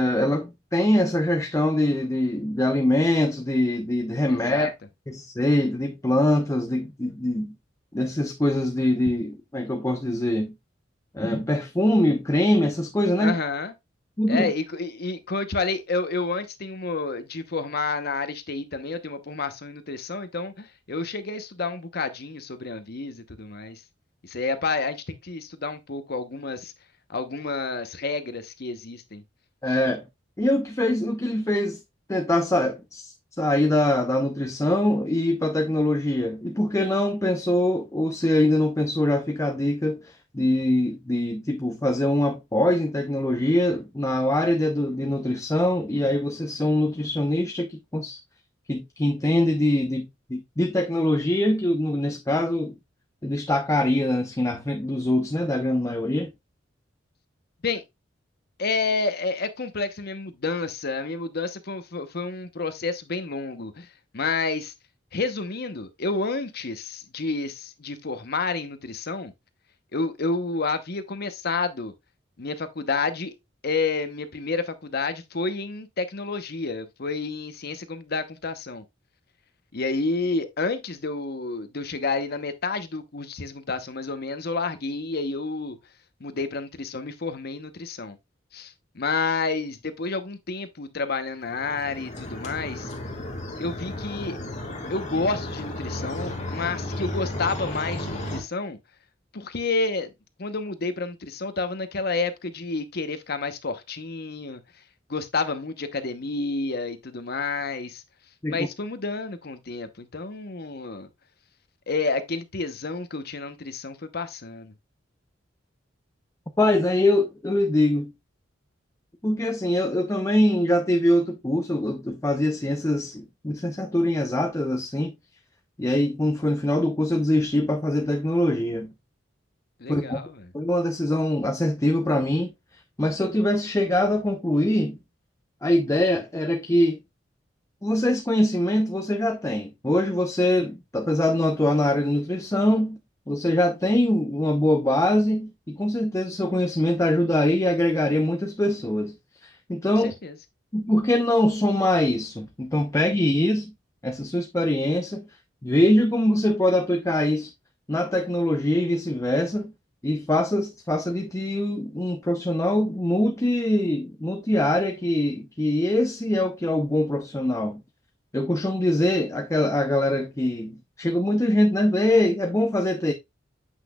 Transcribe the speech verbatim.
Ela tem essa gestão de, de, de alimentos, de, de, de remédio, Exato. receita, de plantas, de, de, de- dessas coisas de, de, como é que eu posso dizer? É, perfume, creme, essas coisas, né? Aham. É, Tudo. e, e- e como eu te falei, eu, eu antes tenho uma, de formar na área de T I também, eu tenho uma formação em nutrição, então eu cheguei a estudar um bocadinho sobre a Anvisa e tudo mais. Isso aí é pra, a gente tem que estudar um pouco algumas, algumas regras que existem. É, e o que fez, o que ele fez tentar sa sair da, da nutrição e ir para a tecnologia? E por que não pensou, ou se ainda não pensou, já fica a dica de, de tipo, fazer uma pós em tecnologia na área de, edu- de nutrição, e aí você ser um nutricionista que, cons- que, que entende de, de, de de tecnologia, que no- nesse caso destacaria assim na frente dos outros, né, da grande maioria. Bem, É, é, é complexa a minha mudança. A minha mudança foi, foi, foi um processo bem longo. Mas, resumindo, eu antes de, de formar em nutrição, eu, eu havia começado minha faculdade. É, minha primeira faculdade foi em tecnologia, foi em ciência com- da computação. E aí, antes de eu, de eu chegar ali na metade do curso de ciência da computação, mais ou menos, eu larguei e aí eu mudei para nutrição e me formei em nutrição. Mas depois de algum tempo trabalhando na área e tudo mais, eu vi que eu gosto de nutrição, mas que eu gostava mais de nutrição porque quando eu mudei para nutrição, eu tava naquela época de querer ficar mais fortinho, gostava muito de academia e tudo mais, mas foi mudando com o tempo. Então, é, aquele tesão que eu tinha na nutrição foi passando. Rapaz, aí eu, eu lhe digo. Porque assim, eu, eu também já tive outro curso, eu, eu fazia ciências, licenciatura em exatas, assim, e aí quando foi no final do curso eu desisti para fazer tecnologia. Foi, Legal, velho. foi uma decisão assertiva para mim, mas se eu tivesse chegado a concluir, a ideia era que você, esse conhecimento você já tem. Hoje você, apesar de não atuar na área de nutrição, você já tem uma boa base e com certeza o seu conhecimento ajudaria e agregaria muitas pessoas. Com Então, certeza. por que não somar isso? Então, pegue isso, essa sua experiência, veja como você pode aplicar isso na tecnologia e vice-versa, e faça, faça de ti um profissional multi, multi-área, que, que esse é o que é o bom profissional. Eu costumo dizer, aquela, a galera que chega muita gente, né? "Ei, é bom fazer T I."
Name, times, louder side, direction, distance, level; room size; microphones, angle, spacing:
voice 1, 0.0-4.7 5.1-7.6 7.9-10.5 11.1-13.4 14.2-14.5 29.6-30.0 30.4-31.8 32.1-48.2 48.7-52.7 53.2-56.3 108.4-108.7 116.6-118.1 119.2-125.1 125.8-128.9 129.9-130.2 130.5-132.5 133.0-135.0 135.6-137.0 137.8-143.0 143.3-149.2 149.4-150.1 150.7-153.7 154.0-155.3 155.6-157.5 157.9-159.7 160.0-167.8 168.3-173.1, left 1 dB, 15° left, 0.7 m, -23 dB
voice 2, 4.3-4.7 13.2-13.7 14.3-23.8 24.2-26.7 27.1-29.2 29.7-29.8 57.6-57.8 58.6-63.9 64.1-64.7 65.1-69.3 69.9-71.9 72.4-73.3 73.6-78.8 79.7-85.8 86.2-88.2 88.5-92.9 93.6-94.4 94.9-98.8 99.3-100.1 100.4-104.6 105.1-108.0 108.5-111.1 111.9-114.7 129.8-130.5 150.0-150.3, left 3 dB, 55° left, 0.9 m, -29 dB
sound 1, 91.5-98.4, left 1 dB, 40° left, 1.8 m, -33 dB
8.1 x 5.8 x 2.3 m
head